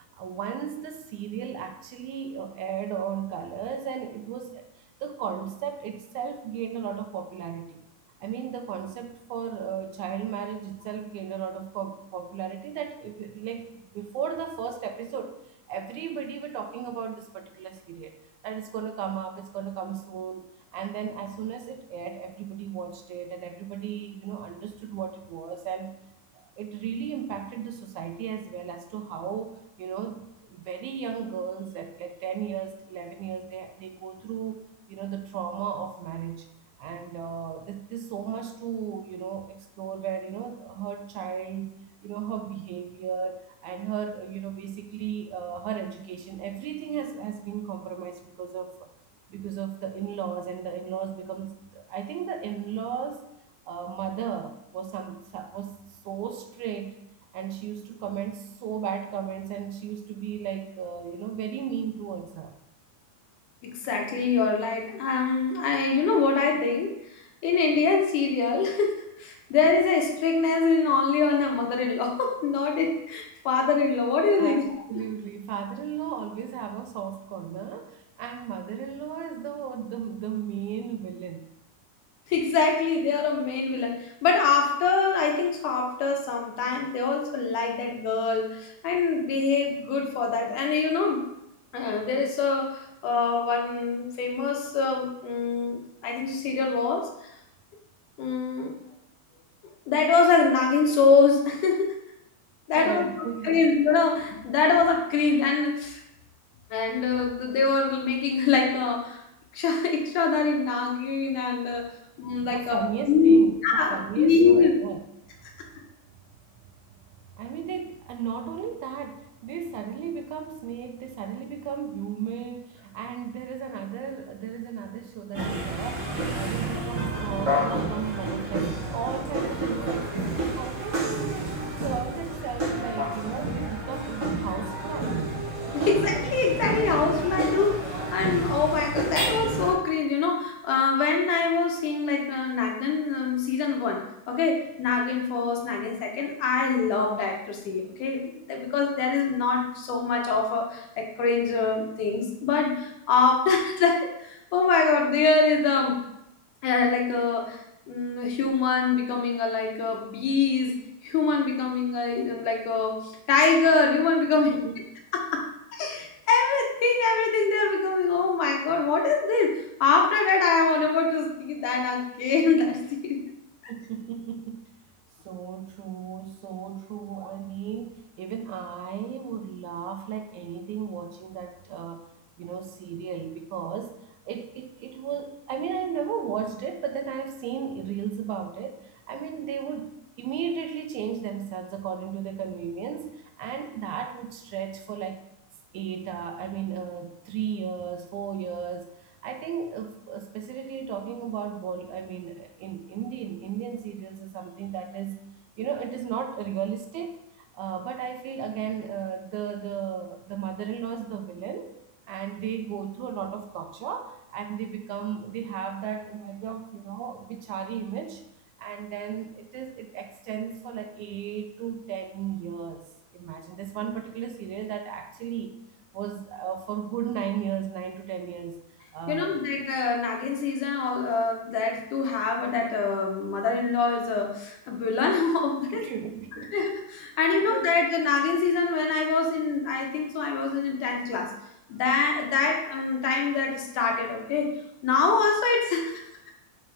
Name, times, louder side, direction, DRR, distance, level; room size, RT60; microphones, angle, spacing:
voice 1, 0.2-4.7 5.0-7.8 8.2-15.4 15.7-18.2 18.4-26.0 26.6-34.6 34.9-36.5 36.8-41.7 42.0-48.9 49.3-53.3 53.7-55.7 56.1-56.9 57.3-62.5 74.4-81.5 102.7-103.7 111.7-111.8 112.2-115.0 117.4-130.1 130.5-131.6 131.8-135.2 135.7-135.9 164.3-164.8 173.7-174.7 175.3-182.0 182.4-184.0 184.3-195.2 195.7-205.2 205.6-207.2 207.5-211.7 212.1-218.2 218.6-222.8 223.1-225.5 225.9-228.6 228.9-229.4 235.7-236.6 237.4-237.7, right 8 dB, 80° right, 7 dB, 2.0 m, -35 dB
voice 2, 63.6-67.0 67.4-74.7 82.3-91.2 91.7-97.3 98.2-98.7 99.9-102.0 102.7-103.1 103.4-106.0 106.7-109.2 109.5-111.9 112.2-114.7 115.6-115.7 135.7-156.0 156.6-160.8 161.0-164.6 165.1-173.2 173.6-173.7 229.1-235.9 236.5-241.3 241.7-244.5 244.8-246.3, left 4 dB, 85° left, 2 dB, 2.5 m, -24 dB
sound 1, 125.3-139.7, right 2 dB, 45° right, 1.0 m, -30 dB
6.1 x 5.7 x 3.4 m, 0.81 s
omnidirectional pair, 3.5 m